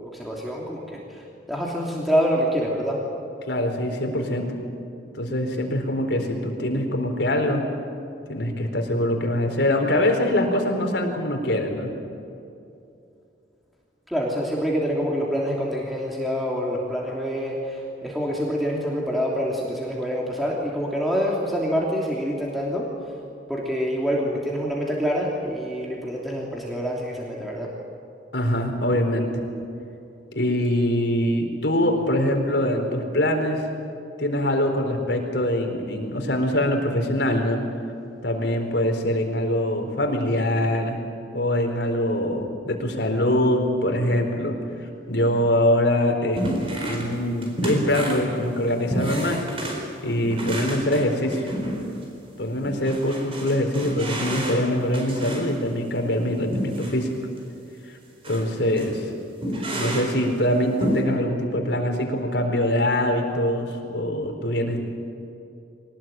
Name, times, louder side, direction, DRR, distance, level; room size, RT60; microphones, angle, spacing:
voice 1, 0.0-3.0 14.1-22.9 23.5-27.7, equal, ahead, -4 dB, 3.0 m, -26 dB
voice 2, 3.5-4.5 5.1-7.7 8.3-11.9 28.3-29.4 30.3-33.7 34.2-37.6 38.2-41.0 41.3-49.4 50.0-51.5 52.4-57.1 57.8-58.0 58.3-59.1 59.8-64.8, left 1 dB, 70° left, 3 dB, 4.3 m, -23 dB
sound 1, 46.4-47.2 47.4-52.1 52.6-55.6 56.5-57.0 57.4-57.5 58.2-58.5 58.8-58.9 59.4-60.2 60.8-61.0, equal, 30° right, 4.5 m, -30 dB
24.0 x 19.5 x 9.1 m, 2.7 s
head